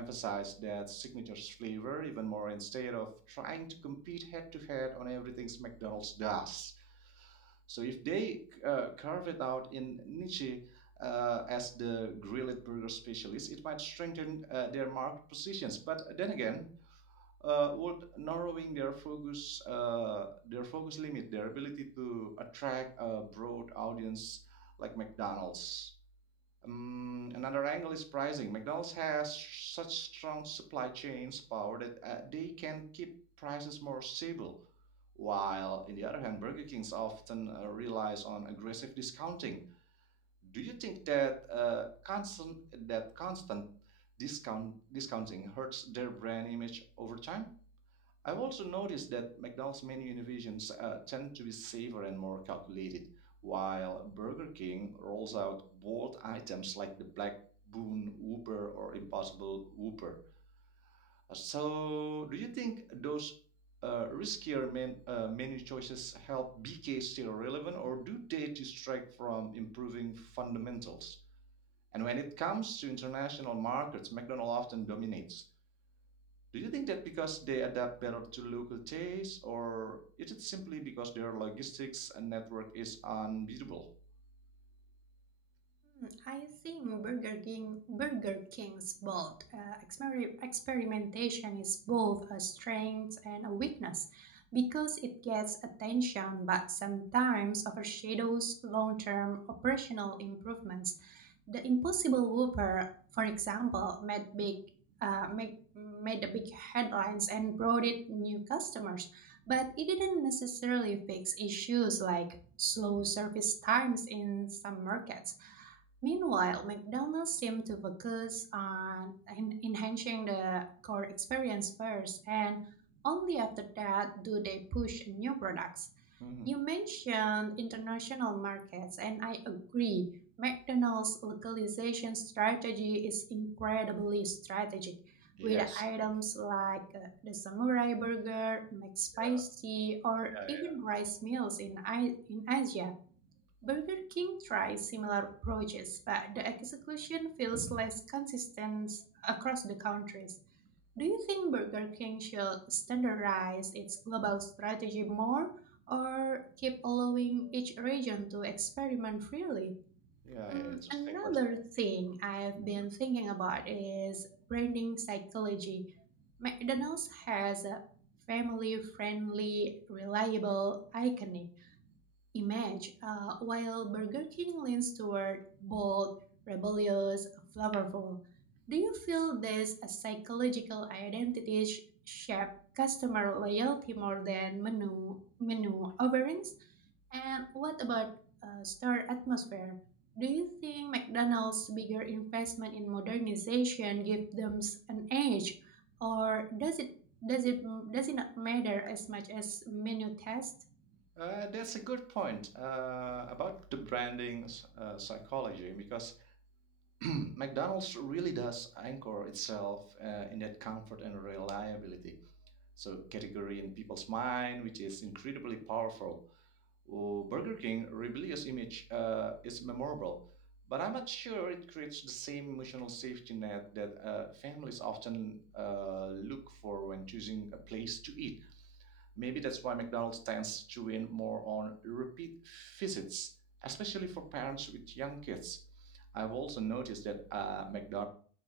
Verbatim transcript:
emphasize that signature flavor even more instead of trying to compete head to head on everything McDonald's does. So if they uh, carve it out in niche uh, as the grilled burger specialist, it might strengthen uh, their market positions. But then again, uh, would narrowing their focus, uh, their focus limit their ability to attract a broad audience like McDonald's. Um, another angle is pricing. McDonald's has such strong supply chains power that uh, they can keep prices more stable, while in the other hand, Burger King often uh, relies on aggressive discounting. Do you think that uh, constant that constant discount discounting hurts their brand image over time? I've also noticed that McDonald's menu innovations uh, tend to be safer and more calculated, while Burger King rolls out bold items like the Black Boon Whopper or Impossible Whopper. Uh, So, do you think those uh, riskier men, uh, menu choices help B K stay relevant, or do they distract from improving fundamentals? And when it comes to international markets, McDonald's often dominates. Do you think that because they adapt better to local tastes, or is it simply because their logistics and network is unbeatable? Hmm, I think Burger King, Burger King's bold uh, exper- experimentation is both a strength and a weakness because it gets attention but sometimes overshadows long-term operational improvements. The Impossible Whopper, for example, made big uh, made, made the big headlines and brought in new customers, but it didn't necessarily fix issues like slow service times in some markets. Meanwhile, McDonald's seemed to focus on en- enhancing the core experience first, and only after that do they push new products. You Mhm. mentioned international markets, and I agree. McDonald's localization strategy is incredibly strategic, with Yes. items like uh, the samurai burger, McSpicy, or Yeah, yeah. even rice meals in, I- in Asia. Burger King tries similar approaches, but the execution feels less consistent across the countries. Do you think Burger King should standardize its global strategy more or keep allowing each region to experiment freely? Yeah, yeah, Mm, interesting question. another thing I've been thinking about is branding psychology. McDonald's has a family friendly, reliable, iconic image, uh, while Burger King leans toward bold, rebellious, flavorful. Do you feel this a psychological identity sh- shape customer loyalty more than menu menu offerings? And what about uh, store atmosphere? Do you think McDonald's bigger investment in modernization gives them s- an edge, or does it does it does it not matter as much as menu test? Uh, that's a good point uh, about the branding uh, psychology because McDonald's really does anchor itself uh, in that comfort and reliability. So, category in people's mind, which is incredibly powerful. Oh, Burger King rebellious image uh, is memorable, but I'm not sure it creates the same emotional safety net that uh, families often uh, look for when choosing a place to eat. Maybe that's why McDonald's tends to win more on repeat visits, especially for parents with young kids. I've also noticed that uh, McDonald's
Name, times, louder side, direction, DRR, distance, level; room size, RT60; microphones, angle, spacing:
voice 1, 0.0-6.7 7.7-10.6 11.0-16.7 17.4-21.7 22.0-24.4 24.8-25.9 26.6-33.1 33.4-34.5 35.2-39.6 40.5-43.6 44.2-47.5 48.2-53.0 53.4-57.3 57.7-60.1 61.3-63.3 63.8-71.1 71.9-75.4 76.5-83.8 126.2-126.5 135.4-135.8 139.1-139.4 140.3-140.7 160.2-161.3 201.2-206.1 207.0-212.1 212.8-216.2 216.9-220.1 220.7-226.4 226.6-228.3 229.2-233.3 233.6-235.6 236.1-238.0, right 7 dB, 65° right, 7 dB, 0.8 m, -39 dB
voice 2, 86.0-104.6 105.0-112.3 112.6-115.8 116.0-122.6 123.0-125.9 126.4-130.1 130.4-134.9 135.4-142.9 143.6-150.3 151.0-155.5 155.9-159.7 160.5-164.2 164.5-165.8 166.4-167.8 168.3-171.5 172.3-176.1 176.5-177.3 177.5-178.2 178.7-181.8 182.1-186.5 187.1-188.1 188.4-189.8 190.2-195.5 196.0-196.9 197.2-200.5, right 6 dB, 20° right, 7 dB, 0.3 m, -35 dB
3.7 x 2.1 x 4.0 m, 0.43 s
supercardioid pair, 115°, 44 cm